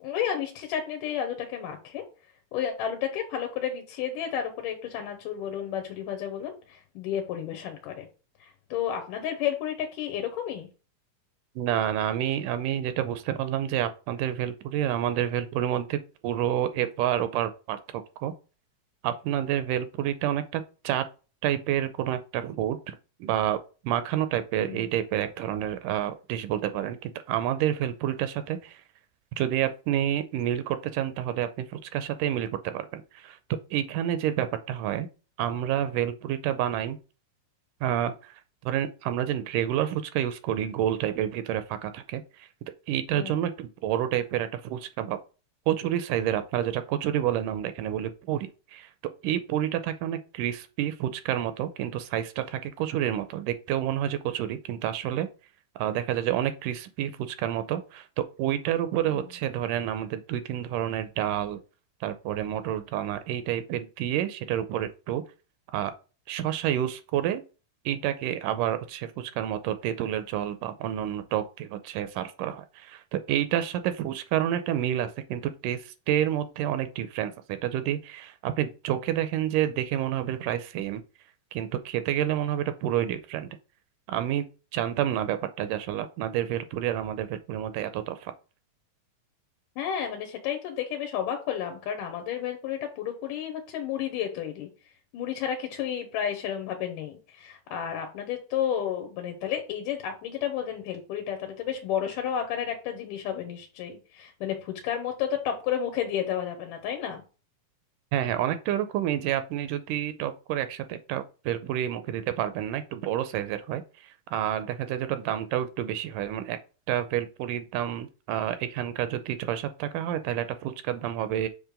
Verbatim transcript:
ওই আ মিষ্টি চাটনি দিয়ে আলুটাকে মাখে, ওই আলুটাকে ভালো করে বিছিয়ে দিয়ে তার উপরে একটু চানাচুর বলুন বা ঝুরি ভাজা বলুন দিয়ে পরিবেশন করে। তো আপনাদের ভেলপুরিটা কি এরকমই? না না, আমি আমি যেটা বুঝতে পারলাম যে আপনাদের ভেলপুরি আর আমাদের ভেলপুরির মধ্যে পুরো এপার ওপার পার্থক্য। আপনাদের ভেলপুরিটা অনেকটা চাট টাইপের কোনো একটা ফুড, বা মাখানো টাইপের, এই টাইপের এক ধরনের ডিশ বলতে পারেন। কিন্তু আমাদের ভেলপুরিটার সাথে যদি আপনি মিল করতে চান তাহলে আপনি ফুচকার সাথেই মিল করতে পারবেন। তো এইখানে যে ব্যাপারটা হয়, আমরা ভেলপুরিটা বানাই, আহ, ধরেন আমরা যে রেগুলার ফুচকা ইউজ করি গোল টাইপের ভিতরে ফাঁকা থাকে, কিন্তু এইটার হুম। জন্য একটু বড় টাইপের একটা ফুচকা বা কচুরি সাইজের, আপনারা যেটা কচুরি বলেন আমরা এখানে বলি পুরি। তো এই পুরিটা থাকে অনেক ক্রিস্পি ফুচকার মতো, কিন্তু সাইজটা থাকে কচুরির মতো, দেখতেও মনে হয় যে কচুরি, কিন্তু আসলে আহ, দেখা যায় যে অনেক ক্রিস্পি ফুচকার মতো। তো ওইটার উপরে হচ্ছে ধরেন আমাদের দুই তিন ধরনের ডাল, তারপরে মটর দানা এই টাইপের দিয়ে সেটার উপর একটু আহ শসা ইউজ করে এইটাকে আবার হচ্ছে ফুচকার মতো তেঁতুলের জল বা অন্যান্য টক দিয়ে হচ্ছে সার্ভ করা হয়। তো এইটার সাথে ফুচকার অনেকটা মিল আছে, কিন্তু টেস্টের মধ্যে অনেক ডিফারেন্স আছে। এটা যদি আপনি চোখে দেখেন যে দেখে মনে হবে প্রায় সেম, কিন্তু খেতে গেলে মনে হবে এটা পুরোই ডিফারেন্ট। আমি জানতাম না ব্যাপারটা যে আসলে আপনাদের ভেলপুরি আর আমাদের ভেলপুরির মধ্যে এত তফাৎ। হ্যাঁ, মানে সেটাই তো দেখে বেশ অবাক হলাম, কারণ আমাদের ভেলপুরিটা পুরোপুরি হচ্ছে মুড়ি দিয়ে তৈরি। মুড়ি ছাড়া কিছুই প্রায় সেরকম ভাবে নেই। আর আপনাদের তো মানে তাহলে এই যে আপনি যেটা বললেন ভেলপুরিটা, তাহলে তো বেশ বড়সড় আকারের একটা জিনিস হবে নিশ্চয়ই। মানে ফুচকার মতো তো টপ করে মুখে দিয়ে দেওয়া যাবে না, তাই না? হ্যাঁ হ্যাঁ, অনেকটা ওরকমই, যে আপনি যদি টপ করে একসাথে একটা ভেলপুরি মুখে দিতে পারবেন না, একটু বড় সাইজের হয়। আর দেখা যায় যে ওটার দামটাও একটু বেশি হয়, যেমন একটা ভেলপুরির দাম আহ, এখানকার যদি ছয় সাত টাকা হয়, তাহলে একটা ফুচকার দাম হবে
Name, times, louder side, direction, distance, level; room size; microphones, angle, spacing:
voice 1, 0.0-2.0 2.5-8.1 8.4-10.7 24.6-24.9 43.1-43.4 59.0-59.2 89.8-94.7 95.1-107.2, left 9 dB, 80° left, 2.5 m, -32 dB
voice 2, 11.6-17.8 18.2-18.3 19.0-21.1 21.4-23.6 23.8-28.8 29.4-33.4 33.7-35.1 35.4-37.0 37.8-38.4 38.6-42.5 42.9-45.2 45.7-48.9 49.2-55.3 55.8-61.6 62.0-65.2 65.7-65.9 66.3-67.4 67.9-81.0 81.5-83.5 84.1-84.5 84.7-88.3 108.1-116.6 116.9-121.5, right 11 dB, 80° right, 2.1 m, -29 dB
7.3 x 3.2 x 5.0 m
omnidirectional pair, 3.8 m